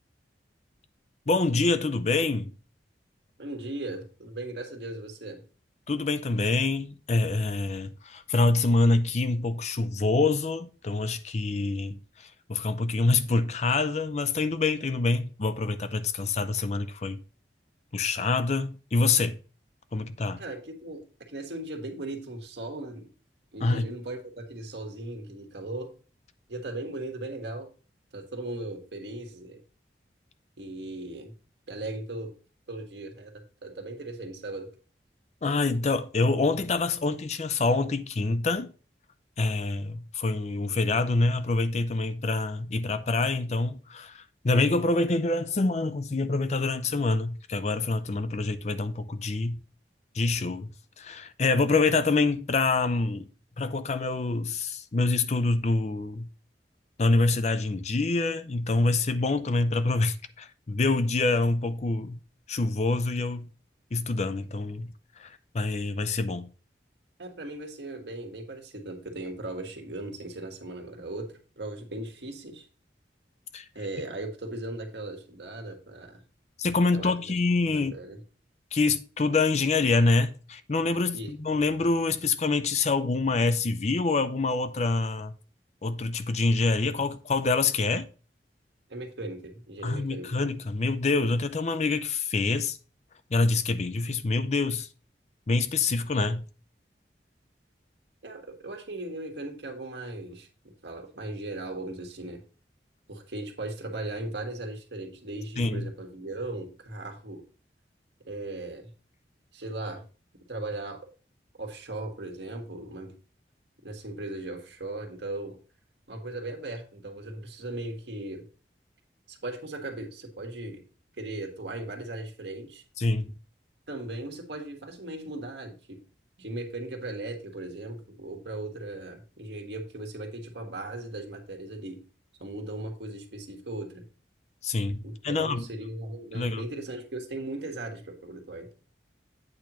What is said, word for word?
Bom dia, tudo bem? Bom dia, tudo bem? Graças a Deus, e você? Tudo bem também. É, final de semana aqui um pouco chuvoso, então acho que vou ficar um pouquinho mais por casa, mas tá indo bem, tá indo bem. Vou aproveitar para descansar da semana que foi puxada. E você? Como que tá? Cara, aqui, aqui nesse é um dia bem bonito, um sol, né? E Ai, ali não pode faltar aquele solzinho, aquele calor. O dia tá bem bonito, bem legal. Tá todo mundo feliz e, e alegre pelo, pelo dia, né? Tá, tá- tá bem interessante sábado. ai, então, eu ontem tava, ontem tinha sol, ontem quinta, é, foi um feriado, né? Aproveitei também para ir pra praia, então ainda bem que eu aproveitei durante a semana, consegui aproveitar durante a semana, porque agora, final de semana, pelo jeito, vai dar um pouco de, de chuva. É, vou aproveitar também para para colocar meus, meus estudos do, da universidade em dia, então vai ser bom também para aproveitar, ver o dia um pouco chuvoso e eu estudando, então vai, vai ser bom. É, pra mim vai ser bem, bem parecido, né? Porque eu tenho provas chegando, sem ser na semana agora outra. Provas bem difíceis. É, aí eu tô precisando daquela estudada pra Você comentou aquela que, matéria. que estuda engenharia, né? Não lembro, E não lembro especificamente se é alguma é civil ou é alguma outra outro tipo de engenharia, qual, qual delas que é? é mecânica, engenharia Ai, mecânica. mecânica. Meu Deus, eu tenho até uma amiga que fez e ela disse que é bem difícil. Meu Deus, bem específico, né? É, eu eu acho que engenharia mecânica é algo mais, como fala, mais geral, vamos dizer assim, né? Porque a gente pode trabalhar em várias áreas diferentes, desde, por Sim. exemplo, avião, carro, é, sei lá, trabalhar offshore, por exemplo, uma, nessa empresa de offshore, então, uma coisa bem aberta. Então, você não precisa meio que... Você pode com sua cabeça, você pode querer atuar em várias áreas diferentes. Sim. Também você pode facilmente mudar de, de mecânica para elétrica, por exemplo, ou para outra engenharia, porque você vai ter tipo a base das matérias ali. Só muda uma coisa específica ou outra. Sim. É, Então não, seria algo bem, bem legal. interessante, porque você tem muitas áreas para poder atuar.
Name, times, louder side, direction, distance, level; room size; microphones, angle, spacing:
voice 1, 1.3-2.5 5.9-17.2 17.9-19.4 19.9-20.4 23.6-23.9 35.4-38.7 39.4-49.6 50.1-50.7 51.0-53.3 53.6-56.3 57.0-62.2 62.5-63.5 63.9-64.9 65.2-66.5 73.5-73.6 76.6-77.9 78.7-85.3 85.8-88.1 89.8-92.8 93.3-94.9 95.5-96.4 105.6-105.9 123.0-123.3 134.6-135.7 136.3-136.6, left 3 dB, 40° left, 0.5 m, -26 dB
voice 2, 3.4-5.4 20.4-23.1 23.5-25.9 26.5-27.7 28.1-29.6 30.6-31.3 31.7-32.3 32.7-34.7 67.2-72.7 73.7-76.2 76.8-77.1 77.6-78.2 81.1-81.3 88.9-90.4 98.2-102.4 103.1-107.4 108.3-108.9 109.5-110.0 110.5-111.0 111.6-113.1 113.8-115.6 116.1-118.5 119.3-120.8 121.2-122.8 123.9-126.0 126.4-132.0 132.4-134.0 135.0-138.7, right 2 dB, 80° right, 1.5 m, -38 dB
8.5 x 3.0 x 6.0 m
head